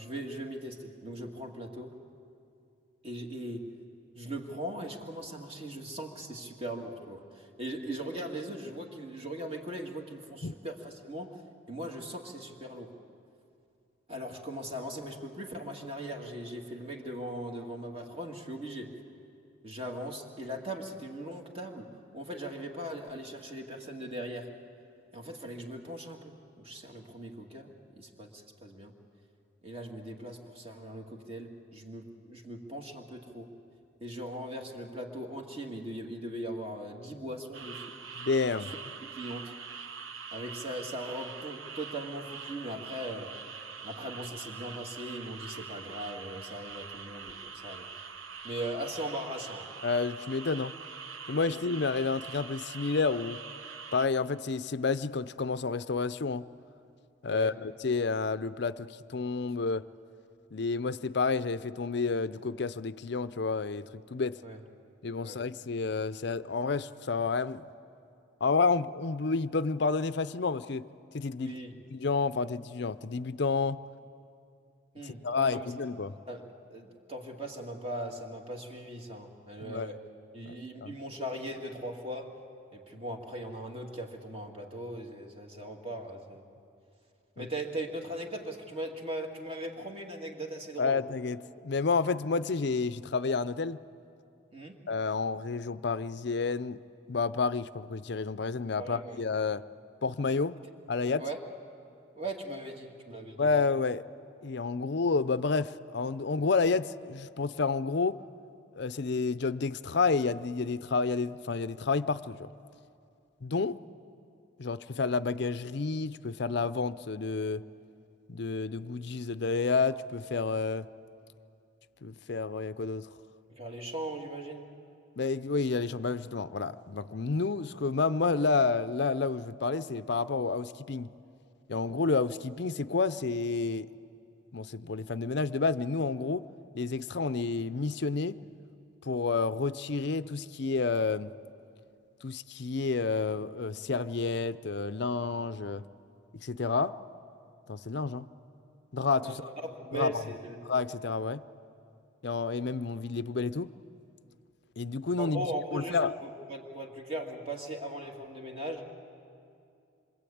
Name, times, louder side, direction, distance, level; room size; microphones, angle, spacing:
voice 1, 0.0-1.9 3.0-3.7 4.2-11.4 11.7-12.9 14.1-18.9 19.6-24.5 25.1-28.9 29.6-33.5 34.0-37.8 38.6-38.7 39.0-39.5 40.3-43.3 43.8-47.9 48.4-49.7 51.5-51.6 57.3-57.5 64.4-64.6 65.2-65.4 71.4-71.8 74.9-75.7 76.3-80.0 80.3-82.4 82.7-86.4 87.4-91.0 94.5-94.8 98.8-99.2 101.2-101.5 102.1-103.7 123.5-124.7 149.2-150.6 155.2-158.8, right 1 dB, 30° right, 2.1 m, -39 dB
sound 1, 37.5-54.1, right 6 dB, 85° right, 1.0 m, -44 dB
voice 2, 38.2-38.7 49.8-50.7 51.3-53.4 53.9-56.5 57.2-59.9 60.5-64.4 65.0-67.7 68.4-70.9 71.1-71.5 71.9-73.8 75.0-76.2 79.6-79.9 80.5-80.9 87.4-87.5 90.8-91.4 91.6-93.8 94.9-96.8 97.1-99.6 100.0-100.6 100.9-101.2 103.4-104.0 104.4-108.2 108.8-112.5 113.4-113.8 114.6-117.6 118.3-120.9 122.0-123.1 125.2-131.1 131.7-133.9 134.5-136.5 136.7-138.4 139.0-141.3 142.2-145.8 146.3-147.0 147.7-148.3 148.9-149.4 149.9-150.2 150.6-151.4 152.2-153.7 154.8-155.5 155.7-156.1, left 4 dB, 55° left, 0.5 m, -30 dB
27.5 x 24.0 x 8.6 m
head